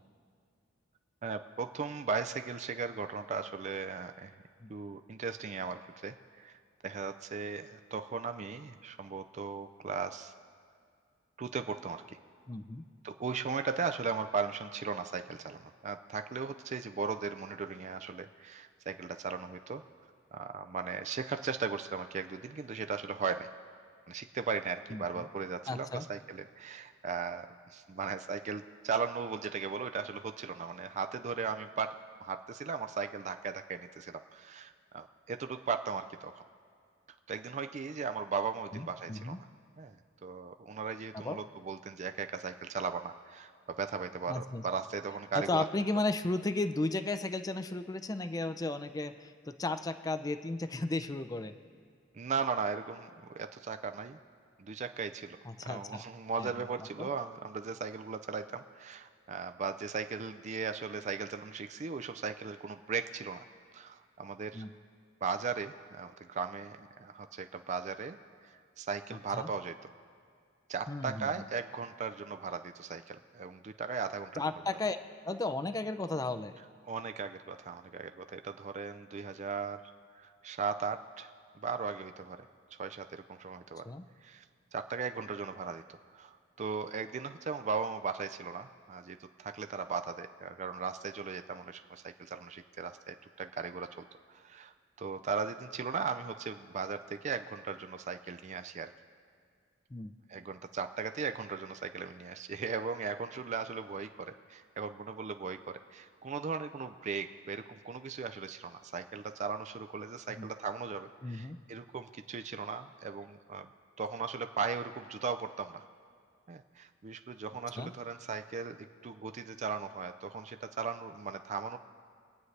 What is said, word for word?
হ্যাঁ, প্রথম বাইসাইকেল শেখার ঘটনাটা আসলে আ একটু ইন্টারেস্টিংই আমার ক্ষেত্রে। দেখা যাচ্ছে তখন আমি সম্ভবত ক্লাস দুই তে পড়তাম আরকি। হুম, হুম। তো ওই সময়টাতে আসলে আমার পারমিশন ছিল না সাইকেল চালানোর। আ থাকলেও হচ্ছে এই যে বড়দের মনিটরিং এ আসলে সাইকেলটা চালানো হইতো। আ মানে শেখার চেষ্টা করছিলাম আরকি এক দুই দিন কিন্তু সেটা আসলে হয় নাই। মানে শিখতে পারি নাই আরকি। হুম, হুম। বারবার পড়ে যাচ্ছিলাম। আচ্ছা। বা সাইকেলে আ মানে সাইকেল চালানো বল যেটাকে বলে ওইটা আসলে হচ্ছিল না। মানে হাতে ধরে আমি পাট হাঁটতেছিলাম আর সাইকেল ধাক্কায়, ধাক্কায় নিতেছিলাম। আ এতটুক পারতাম আরকি তখন। তো একদিন হয় কি যে আমার বাবা-মা হুম, ঐদিন বাসায় হুম, ছিল হুম। না। হ্যাঁ? তো উনারাই যেহেতু তারপর? মূলত বলতেন যে, "একা, একা সাইকেল চালাবা না বা ব্যথা পাইতে পারো।" আচ্ছা, বা আচ্ছা। রাস্তায় তখন আচ্ছা গাড়ি-ঘোড়া আপনি কি চলত মানে শুরু থেকেই দুই চাকায় সাইকেল চালানো শুরু করেছেন? নাকি হচ্ছে অনেকে তো চার চাক্কা দিয়ে তিন চাক্কা দিয়ে শুরু করে? না, না, না এরকম এত চাকা নাই। দুই চাক্কাই ছিল। আচ্ছা, এবং আচ্ছা। হ্যাঁ, মজার হ্যাঁ। ব্যাপার ছিল তারপর? আ আমরা যে সাইকেলগুলা চালাইতাম আ বা যে সাইকেল দিয়ে আসলে সাইকেল চালানো শিখছি ওইসব সাইকেলের কোনো ব্রেক ছিল না। আমাদের হুম। বাজারে আমাদের গ্রামে আ হচ্ছে একটা বাজারে সাইকেল আচ্ছা। ভাড়া পাওয়া যাইত। ৳চার হুম, হুম, য় হুম। এক ঘন্টার জন্য ভাড়া দিত সাইকেল এবং ৳দুই য় আধা ঘন্টার ৳চার জন্য ভাড়া। টাকায় তাহলে তো অনেক আগের কথা তাহলে। অনেক আগের কথা, অনেক আগের কথা। এটা ধরেন দুই হাজার সাত আট বা আরো আগে হইতে পারে। ছয় সাত এরকম সময় হইতে পারে। আচ্ছা। ৳চার য় এক ঘন্টার জন্য ভাড়া দিত। তো একদিন হচ্ছে আমার বাবা-মা বাসায় ছিল না। আ যেহেতু থাকলে তারা বাধা দেয়। আ কারণ রাস্তায় চলে যেতাম অনেক সময় সাইকেল চালানো শিখতে। রাস্তায় টুকটাক গাড়ি-ঘোড়া চলত। তো তারা যেদিন ছিল না আমি হচ্ছে বাজার থেকে এক ঘন্টার জন্য সাইকেল নিয়ে আসি আরকি। হুম। এক ঘন্টা ৳চার তেই এক ঘন্টার জন্য সাইকেল আমি নিয়ে আসছি। এবং এখন শুনলে আসলে ভয়ই করে। এখন মনে পড়লে ভয় করে। কোন ধরনের কোন ব্রেক বা এরকম কোন কিছুই আসলে ছিল না। সাইকেলটা চালানো শুরু করলে যে হুম, সাইকেলটা থামানো যাবে হুম, হুম। এরকম কিচ্ছুই ছিল না। এবং আ তখন আসলে পায়ে ওরকম জুতাও পরতাম না। হ্যাঁ? বিশেষ করে যখন আচ্ছা। আসলে ধরেন সাইকেল একটু গতিতে চালানো হয় তখন সেটা চালানোর মানে থামানোর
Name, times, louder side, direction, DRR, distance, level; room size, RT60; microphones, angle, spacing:
voice 1, 1.2-4.4 4.7-6.6 6.8-10.3 11.4-12.2 13.0-19.8 20.3-23.5 24.1-36.4 37.3-39.4 39.8-45.7 52.1-54.2 54.6-63.4 63.7-64.6 65.2-68.2 68.4-69.7 70.7-74.4 76.8-79.8 80.1-81.3 81.6-82.5 82.8-83.8 84.2-84.4 84.7-85.8 86.1-98.9 100.3-113.7 114.0-115.9 116.5-121.8, right 5 dB, 40° right, 9 dB, 0.4 m, -37 dB
voice 2, 12.5-12.8 24.9-25.3 25.7-26.0 38.7-39.4 41.1-41.4 44.3-44.6 45.3-51.5 55.4-56.1 56.4-56.5 57.0-57.1 64.5-64.7 69.3-69.5 70.9-71.5 74.4-75.0 75.2-76.6 83.9-84.1 99.9-100.1 110.4-110.5 111.2-111.6 117.8-117.9, left 2 dB, 20° left, 10 dB, 0.4 m, -34 dB
25.5 x 9.3 x 3.3 m, 2.2 s
head